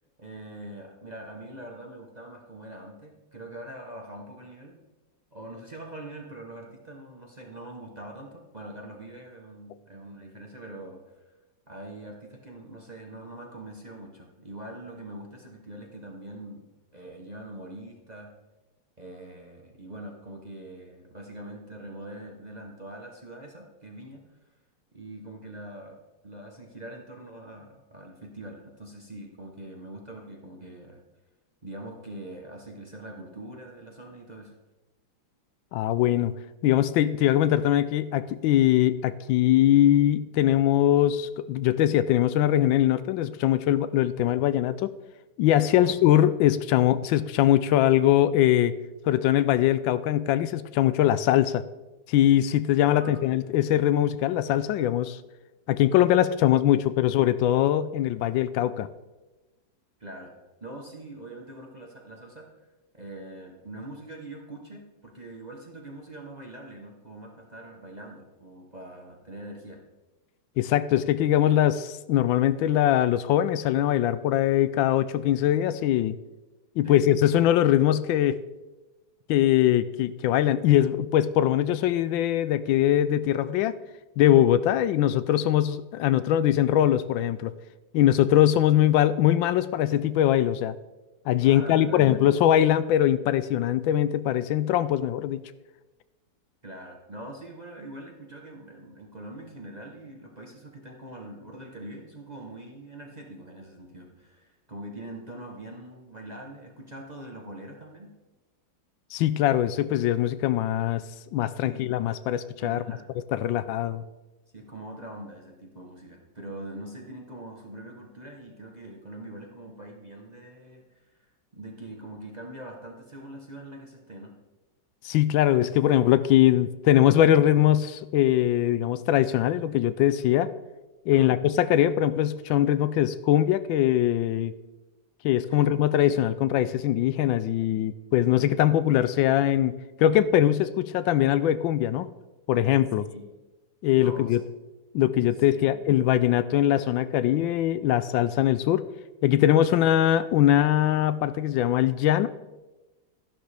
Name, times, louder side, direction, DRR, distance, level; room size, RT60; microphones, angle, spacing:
voice 1, 0.2-4.8 5.3-11.3 11.7-16.7 16.9-18.3 19.0-24.4 24.9-31.0 31.6-34.5 45.7-45.9 52.8-53.3 60.0-60.3 60.6-62.5 62.9-69.9 76.8-77.0 91.4-92.1 96.6-108.2 111.6-111.9 112.6-113.1 114.5-124.4 131.1-131.3 135.4-135.7 143.0-143.2 144.0-144.4 145.5-145.7, right 1 dB, 30° right, 1 dB, 0.9 m, -43 dB
voice 2, 35.7-36.3 36.6-44.9 45.4-48.7 49.1-51.6 52.1-55.2 55.7-58.9 70.6-76.1 76.8-78.4 79.3-83.7 84.2-87.5 87.9-90.7 91.3-95.4 109.1-111.0 111.3-112.8 113.3-114.0 125.0-130.5 131.1-134.5 135.2-142.1 142.5-143.1 143.8-144.4 144.9-148.8 149.2-152.3, left 12 dB, 80° left, 15 dB, 1.3 m, -22 dB
12.5 x 11.5 x 3.4 m, 1.1 s
omnidirectional pair, 2.1 m